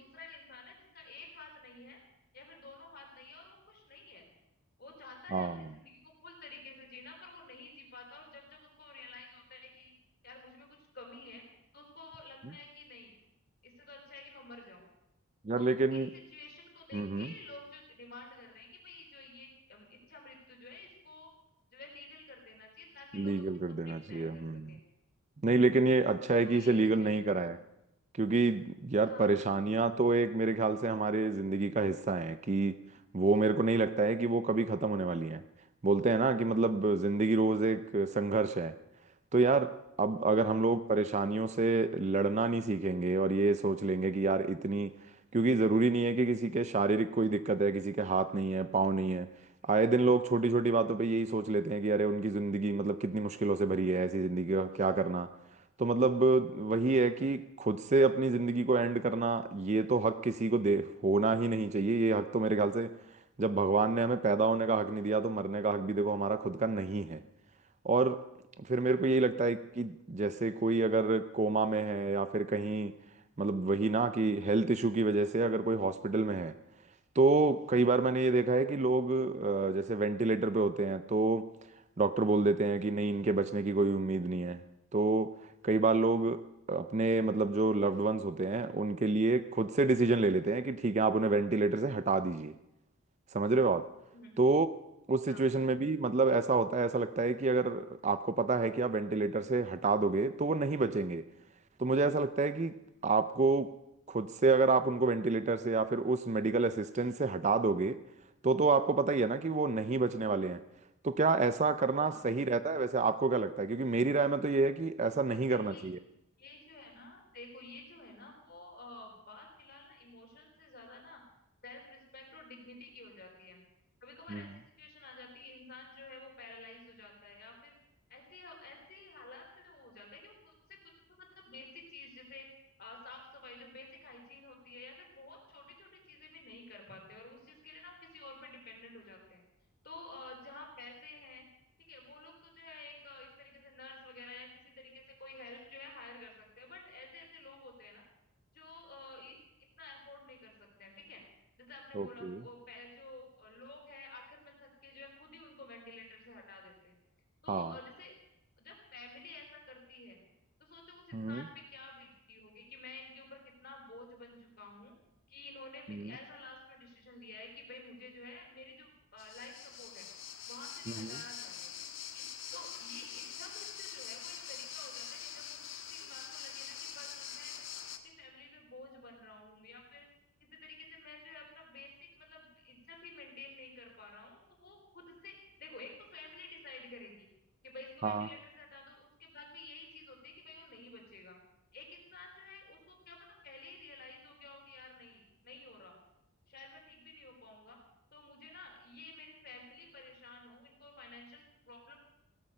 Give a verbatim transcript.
दूसरा इंसान है जिसका एक हाथ नहीं है या फिर दोनों हाथ नहीं है और वो खुश नहीं है। वो चाहता है अपनी हाँ जिंदगी को फुल तरीके से जीना, पर वो नहीं जी पाता। और जब जब उसको रियलाइज होता है कि यार मुझ में कुछ कमी है, तो उसको लगता है कि नहीं, इससे तो अच्छा है कि मैं मर जाऊं। यार तो लेकिन इस सिचुएशन को देख के हम्म लोग जो डिमांड कर रहे हैं कि भाई जो ये अम, इच्छा मृत्यु जो है इसको जो है लीगल कर देना चाहिए, ताकि लोग लीगल कर उसको देना चाहिए। प्रिपेयर कर हम्म सके। नहीं, लेकिन ये अच्छा है कि इसे लीगल नहीं करा है, क्योंकि यार हाँ परेशानियां तो एक मेरे ख्याल से हमारे ज़िंदगी का हिस्सा हैं, कि वो मेरे को नहीं लगता है कि वो कभी ख़त्म होने वाली हैं। बोलते हैं ना कि मतलब ज़िंदगी रोज़ एक संघर्ष है। तो यार अब अगर हम लोग परेशानियों से लड़ना नहीं सीखेंगे और ये सोच लेंगे कि यार इतनी, क्योंकि ज़रूरी नहीं है कि किसी के शारीरिक कोई दिक्कत है, किसी के हाथ नहीं है, पाँव नहीं है। आए दिन लोग छोटी छोटी बातों पे यही सोच लेते हैं कि अरे उनकी ज़िंदगी मतलब कितनी मुश्किलों से भरी है, ऐसी ज़िंदगी का क्या करना। तो मतलब वही है कि खुद से अपनी ज़िंदगी को एंड करना, ये तो हक किसी को दे होना ही नहीं चाहिए। ये हक तो मेरे ख्याल से, जब भगवान ने हमें पैदा होने का हक नहीं दिया, तो मरने का हक भी देखो हमारा खुद का नहीं है। और फिर मेरे को यही लगता है कि जैसे कोई अगर कोमा में है या फिर कहीं, मतलब वही ना कि हेल्थ इशू की वजह से अगर कोई हॉस्पिटल में है, तो कई बार मैंने ये देखा है कि लोग अ, जैसे वेंटिलेटर पे होते हैं, तो डॉक्टर बोल देते हैं कि नहीं, इनके बचने की कोई उम्मीद नहीं है। तो कई बार लोग अपने मतलब जो लव्ड वंस होते हैं उनके लिए खुद से डिसीजन ले लेते हैं कि ठीक है आप उन्हें वेंटिलेटर से हटा दीजिए। समझ रहे हो आप? तो हम्म, उस हाँ सिचुएशन में भी मतलब ऐसा होता है, ऐसा लगता है कि अगर आपको पता है कि आप वेंटिलेटर से हटा दोगे तो वो नहीं बचेंगे, तो मुझे ऐसा लगता है कि आपको खुद से अगर आप उनको वेंटिलेटर से या फिर उस मेडिकल असिस्टेंट से हटा दोगे, तो तो आपको पता ही है ना कि वो नहीं बचने वाले हैं। तो क्या ऐसा करना सही रहता है? वैसे आपको क्या लगता है? क्योंकि मेरी राय में तो ये है कि ऐसा नहीं नहीं करना ये चाहिए। ये जो है ना, देखो ये जो है ना वो अ, बात फिलहाल ना इमोशन से ज्यादा ना सेल्फ रिस्पेक्ट और डिग्निटी की हो जाती है। कभी कभार हम्म ऐसी सिचुएशन आ जाती है, इंसान जो है वो पैरालाइज हो जाता है, या फिर ऐसे ऐसे हालात में वो हो जाता है कि वो खुद से कुछ भी मतलब बेसिक चीज जैसे अ, साफ सफाई जो बेसिक हाइजीन होती है, या फिर बहुत छोटी छोटी चीजें भी नहीं कर पाते, और उस चीज के लिए ना हम किसी और पे डिपेंडेंट हो जाते हैं। तो अ, जहाँ पैसे हैं, ठीक है, वो लोग तो जो है एक अ, इस तरीके से नर्स वगैरह या किसी तरीके से कोई हेल्प जो है हायर कर सकते हैं। बट ऐसे ऐसे लोग होते हैं ना जो अ, इ- इतना अफोर्ड नहीं कर सकते हैं, ठीक है। जैसे आपने बोला ओके। वो पै- जो अ, लोग हैं आखिर में थक के जो है खुद ही उनको वेंटिलेटर से हटा देते हैं। तो अ, हाँ। जैसे जब फैमिली ऐसा करती है, तो सोचो उस हम्म इंसान पे क्या बीतती होगी कि मैं इनके ऊपर कितना बोझ बन चुका हूँ, कि इन्होंने मे- हम्म ऐसा लास्ट में डिसीजन लिया है कि भाई मुझे जो है मेरी जो लाइफ सपोर्ट है वहां से भी हम्म हटाना चाह रहे हैं। इस तो ये इच्छा मृत्यु जो है वो एक तरीका हो जाता है कि जब उस उस इंसान को लगे ना कि बस मैं अपनी फैमिली पे बोझ बन रहा हूँ, या फिर किसी तरीके से मैं जो है अपना बेसिक मतलब इज्जत ही मेंटेन नहीं कर पा रहा हूँ, तो वो खुद से, देखो एक तो फैमिली डिसाइड करेगी कि भाई इसको हाँ वेंटिलेटर से हटा दो, उसके बाद भी यही चीज होती है कि भाई वो नहीं बचेगा। एक इंसान जो है उसको क्या पता पहले ही रियलाइज हो गया हो कि यार नहीं, नहीं हो रहा, शायद मैं ठीक भी नहीं हो पाऊंगा, तो मुझे ना ये मेरी फैमिली परेशान हो, इनको फाइनेंशियल प्रॉब्लम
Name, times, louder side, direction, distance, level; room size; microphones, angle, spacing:
voice 1, 0.0-2.0 2.3-4.3 4.8-9.9 10.2-11.4 11.7-13.1 13.6-14.9 15.5-21.3 21.7-24.8 26.4-27.3 29.0-29.4 40.3-40.7 68.8-69.5 94.1-94.4 95.3-95.5 112.1-112.3 115.3-115.8 116.4-121.2 121.6-123.6 124.0-127.7 128.1-130.9 131.2-132.5 132.8-139.4 139.8-141.5 141.9-148.0 148.5-149.4 149.8-151.2 151.6-156.9 157.4-158.1 158.6-160.2 160.6-164.9 165.3-170.1 170.4-171.8 172.1-172.3 172.5-175.6 175.9-177.5 178.0-180.1 180.4-187.3 187.6-191.4 191.7-193.2 193.4-196.0 196.5-197.8 198.1-202.0, left 3 dB, 45° left, 3.9 m, -51 dB
voice 2, 15.4-16.1 16.9-17.3 23.1-24.8 25.4-27.6 28.2-32.8 33.1-35.4 35.8-38.7 39.3-44.9 45.3-49.3 49.6-55.3 55.8-62.9 63.4-67.2 67.8-68.2 68.6-72.9 73.4-76.5 77.2-81.5 82.0-84.6 84.9-86.4 86.7-92.5 93.3-93.9 94.4-94.7 95.1-101.2 101.8-102.7 103.0-103.7 104.1-108.0 108.4-110.6 111.0-116.0 124.3-124.4 151.9-152.4 157.5-157.7 161.1-161.4 165.9-166.1 171.0-171.1 188.0-188.3, right 3 dB, 30° right, 0.5 m, -28 dB
sound 1, 169.2-178.0, left 9 dB, 60° left, 1.4 m, -45 dB
16.5 x 13.0 x 6.5 m
head